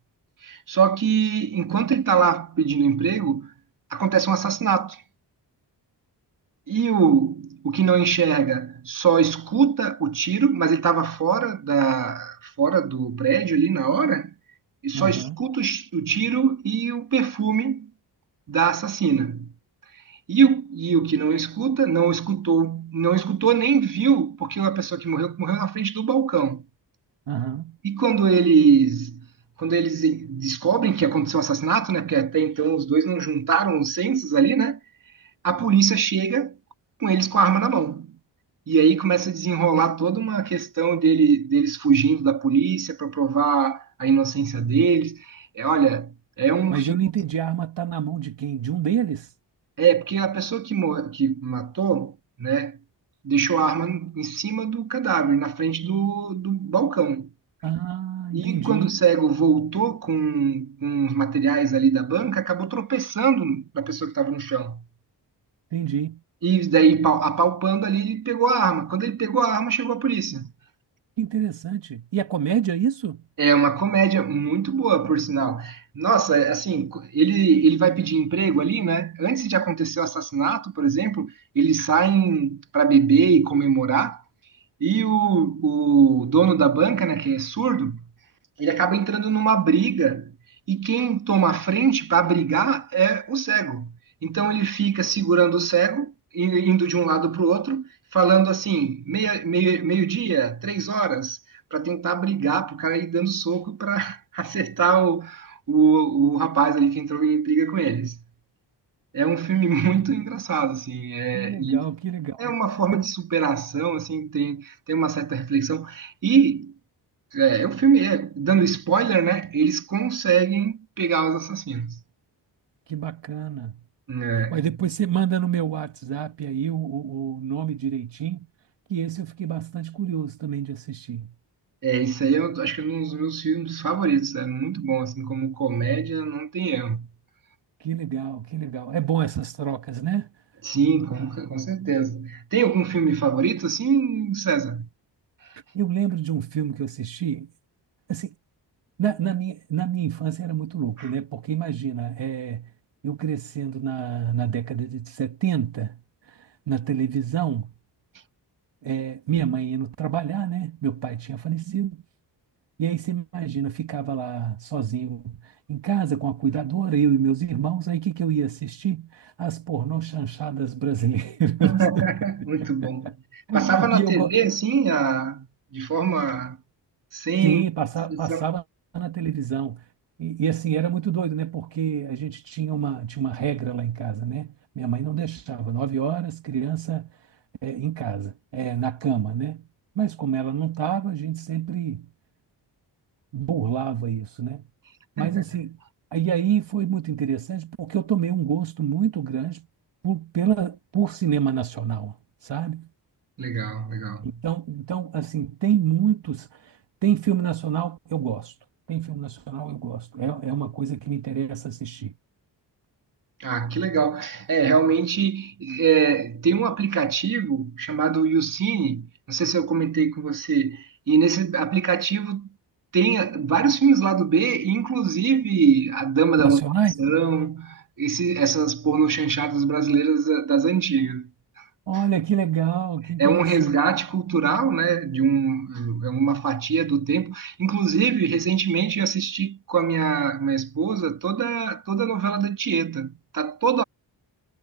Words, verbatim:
Só que, enquanto ele está lá pedindo emprego, acontece um assassinato. E o, o que não enxerga só escuta o tiro, mas ele estava fora, da, fora do prédio ali na hora, e só uhum. escuta o, o tiro e o perfume da assassina. E o, e o que não escuta, não escutou, não escutou nem viu, porque a pessoa que morreu, morreu na frente do balcão. Uhum. E quando eles, quando eles descobrem que aconteceu um assassinato, né, porque até então os dois não juntaram os censos ali, né, a polícia chega com eles com a arma na mão. E aí começa a desenrolar toda uma questão dele, deles fugindo da polícia para provar a inocência deles. É, olha, é um... Mas eu não entendi, a arma tá na mão de quem? De um deles? É, porque a pessoa que, mor- que matou, né, deixou a arma em cima do cadáver, na frente do, do balcão. Ah, e entendi. Quando o cego voltou com, com os materiais ali da banca, acabou tropeçando na pessoa que estava no chão. Entendi. E daí, apalpando ali, ele pegou a arma. Quando ele pegou a arma, chegou a polícia. Interessante. E a comédia, isso? É uma comédia muito boa, por sinal. Nossa, assim, ele, ele vai pedir emprego ali, né? Antes de acontecer o assassinato, por exemplo, eles saem para beber e comemorar. E o, o dono da banca, né, que é surdo, ele acaba entrando numa briga. E quem toma a frente para brigar é o cego. Então ele fica segurando o cego, indo de um lado para o outro, falando assim, meia, meio, meio-dia, três horas, para tentar brigar, para o cara ir dando soco para acertar o, o, o rapaz ali que entrou em briga com eles. É um filme muito engraçado, assim. É, que legal, que legal. É uma forma de superação, assim, tem, tem uma certa reflexão. E é, o filme, é, dando spoiler, né, eles conseguem pegar os assassinos. Que bacana. É. Mas depois você manda no meu WhatsApp aí o, o, o nome direitinho, que esse eu fiquei bastante curioso também de assistir. É, isso aí eu acho que é um dos meus filmes favoritos, é muito bom, assim, como comédia, não tem erro. Que legal, que legal. É bom essas trocas, né? Sim, com, com certeza. Tem algum filme favorito, assim, César? Eu lembro de um filme que eu assisti, assim, na, na, minha, na minha infância era muito louco, né? Porque imagina, é... eu crescendo na, na década de setenta, na televisão, é, minha mãe indo trabalhar, né? Meu pai tinha falecido. E aí você imagina, ficava lá sozinho em casa com a cuidadora, eu e meus irmãos. Aí o que, que eu ia assistir? As pornô chanchadas brasileiras. Muito bom. Passava na T V, eu... assim, a... de forma sem... Sim, passava, passava na televisão. E, e assim, era muito doido, né? Porque a gente tinha uma, tinha uma regra lá em casa, né? Minha mãe não deixava, nove horas, criança é, em casa, é, na cama, né? Mas como ela não estava, a gente sempre burlava isso, né? Mas assim, e aí foi muito interessante porque eu tomei um gosto muito grande por, pela, por cinema nacional, sabe? Legal, legal. Então, então, assim, tem muitos... Tem filme nacional, eu gosto. Tem filme nacional, eu gosto. É, é uma coisa que me interessa assistir. Ah, que legal. É, realmente, é, tem um aplicativo chamado YouCine, não sei se eu comentei com você, e nesse aplicativo tem vários filmes lá do B, inclusive A Dama da Lotação, esse, essas porno chanchadas brasileiras das antigas. Olha, que legal. Que é um resgate cultural, né, de um, é uma fatia do tempo. Inclusive, recentemente eu assisti com a minha, minha esposa toda, toda a novela da Tieta. Tá toda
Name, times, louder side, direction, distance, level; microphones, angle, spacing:
voice 1, 0.4-3.5 3.9-5.0 6.7-14.3 14.8-17.9 18.5-19.5 20.3-26.6 27.8-29.2 29.6-34.8 35.4-36.5 37.0-38.1 38.7-47.1 49.8-52.1 52.4-52.8 53.2-57.3 58.3-64.8 66.4-70.5 73.4-84.2 84.8-88.0 88.6-90.3 90.7-93.9 94.2-101.4 101.7-108.2 109.1-111.9 112.4-116.7 117.3-122.0 124.1-124.6 131.8-137.1 140.6-144.9 171.6-173.1 173.5-175.5 175.7-176.6 177.1-177.6 178.1-178.4 195.2-195.4 203.4-204.4 213.4-222.5 222.9-226.6 227.0-231.3 233.2-243.8, right 7 dB, 50° right, 1.7 m, -22 dB
voice 2, 14.9-15.4 27.3-27.8 46.7-49.3 57.6-58.9 65.7-66.2 71.2-73.2 111.3-112.6 112.9-113.0 122.9-123.8 124.5-128.5 128.9-131.3 137.8-140.3 145.7-147.5 148.1-148.3 149.0-152.7 153.0-156.0 156.7-157.7 158.8-162.0 162.8-172.1 172.6-173.1 173.5-174.3 177.4-178.6 178.9-179.8 180.2-187.1 187.6-189.6 190.0-192.1 193.3-194.6 195.2-195.8 196.1-199.7 200.0-202.2 202.4-202.9 204.2-206.5 207.0-208.5 208.9-212.1 226.4-226.9 231.9-233.7, right 10 dB, 75° right, 1.7 m, -26 dB
wide cardioid pair, 140°, 43 cm